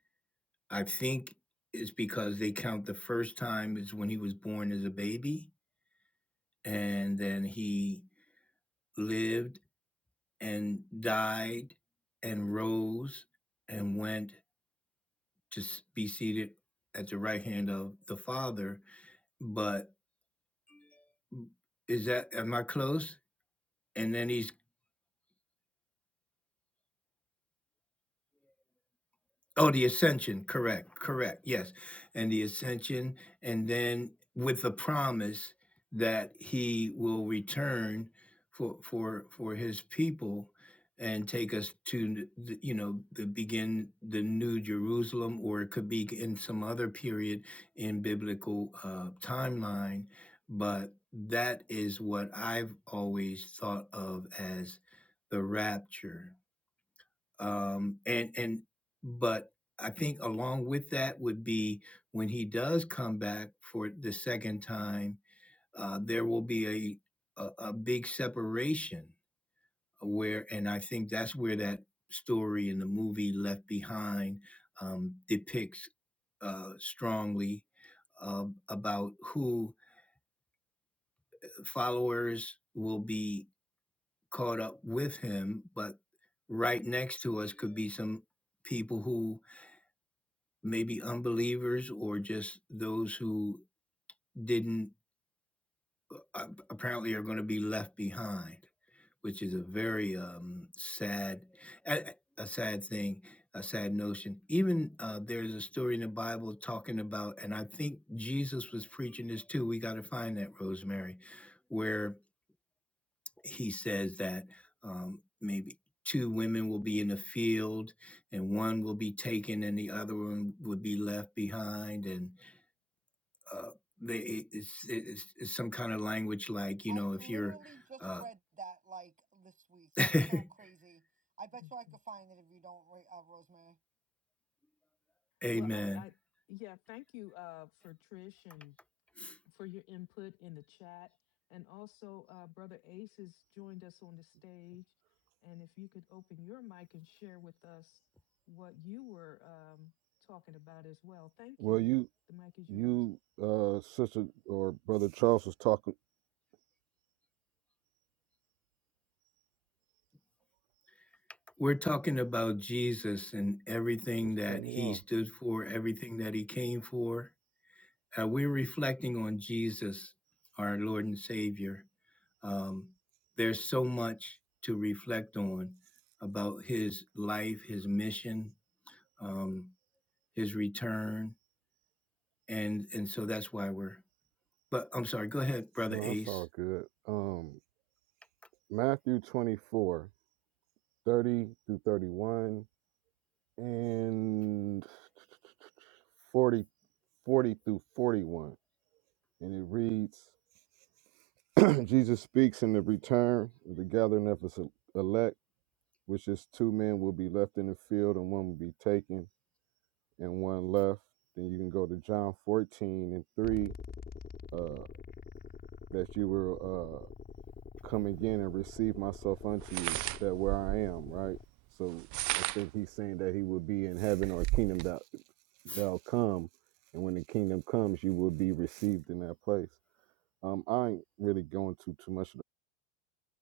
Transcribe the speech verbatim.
I think it's because they count the first time is when he was born as a baby, and then he lived and died and rose and went to be seated at the right hand of the Father. But is that, am I close? And then he's, oh, the ascension, correct, correct, yes. And the ascension, and then with the promise that he will return for for for his people and take us to, the, you know, the begin the new Jerusalem, or it could be in some other period in biblical uh, timeline. But that is what I've always thought of as the rapture. Um, and and but I think along with that would be when he does come back for the second time, uh, there will be a, a a big separation where, and I think that's where that story in the movie Left Behind um, depicts uh, strongly uh, about who followers will be caught up with him, but right next to us could be some people who may be unbelievers, or just those who didn't, uh, apparently are going to be left behind, which is a very um, sad, a, a sad thing, a sad notion. Even uh, there's a story in the Bible talking about, and I think Jesus was preaching this too, we got to find that, Rosemary, where he says that um, maybe two women will be in the field and one will be taken and the other one would be left behind. And uh, they, it's, it's, it's some kind of language like, you know, I if you're... just uh, read that like this week. It's so crazy. I bet you I could find it if you don't, uh, Rosemary. Amen. Well, I, I, yeah, thank you uh, for Trish and for your input in the chat. And also, uh, Brother Ace has joined us on the stage. And if you could open your mic and share with us what you were um, talking about as well. Thank you. Well, you, the mic is yours. You, uh, Sister or Brother Charles was talking. We're talking about Jesus and everything that yeah. he stood for, everything that he came for. Uh, we're reflecting on Jesus, our Lord and Savior. Um, there's so much to reflect on about his life, his mission, um, his return. And and so that's why we're, but I'm sorry, go ahead, Brother no, Ace. That's all good. Um, Matthew twenty-four, thirty through thirty-one, and forty, forty through forty-one. And it reads, Jesus speaks in the return of the gathering of his elect, which is two men will be left in the field and one will be taken and one left. Then you can go to John fourteen and three, uh, that you will uh, come again and receive myself unto you, that where I am, right? So I think he's saying that he will be in heaven, or a kingdom that that'll come. And when the kingdom comes, you will be received in that place. Um, I ain't really going to too much of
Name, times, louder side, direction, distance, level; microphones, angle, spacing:
voice 1, 0.7-1.3 1.7-5.5 6.6-8.1 9.0-9.6 10.4-11.7 12.2-13.2 13.7-14.4 15.5-16.5 16.9-19.9 20.7-20.8 21.3-21.5 21.9-23.2 23.9-24.5 29.6-35.5 35.9-38.3 38.5-54.8 55.3-56.3 57.4-58.6 59.0-59.5 59.8-65.2 65.4-67.0 67.4-69.1 70.0-71.8 72.1-75.9 76.4-79.7 81.4-83.5 84.3-86.0 86.5-88.2 88.6-89.8 90.6-93.6 94.3-94.9 96.1-98.6 99.2-112.2 113.4-115.7 116.0-122.6 123.5-127.6 128.0-128.2 129.9-130.4 135.4-136.0 139.2-139.4 161.6-167.3 168.1-170.1 170.6-171.9 172.4-172.9 173.4-174.4 174.6-175.8 176.2-178.5 178.9-179.7 180.4-181.3 182.5-184.0 184.7-186.4 225.7-225.8, left 1 dB, 5° left, 1.6 m, -35 dB
voice 2, 126.9-131.1 131.4-133.8, right 5 dB, 20° right, 7.8 m, -49 dB
voice 3, 131.6-132.0 135.5-136.1 136.5-138.8 139.4-141.2 141.5-144.8 145.4-148.1 148.5-149.9 150.2-151.9 152.3-153.1, left 21 dB, 70° left, 2.9 m, -50 dB
voice 4, 151.6-152.1 152.7-155.9 164.5-165.0 185.9-187.6 188.7-190.1 191.1-192.6 193.6-196.0 196.3-196.7 197.3-198.6 199.4-200.3 201.6-204.7 204.9-205.3 206.1-209.3 210.2-211.0 211.4-213.7 214.5-214.9 215.9-217.1 217.8-221.4 221.7-222.1 222.4-225.2 225.6-226.5 226.9-229.7 230.4-232.4, right 21 dB, 75° right, 0.6 m, -32 dB
sound 1, 213.4-221.5, left 6 dB, 25° left, 6.6 m, -47 dB
sound 2, 218.3-218.4 219.6-221.0 221.9-222.8 223.4-223.5 223.8-224.9, right 19 dB, 45° right, 1.0 m, -34 dB
hypercardioid pair, 100°, 40 cm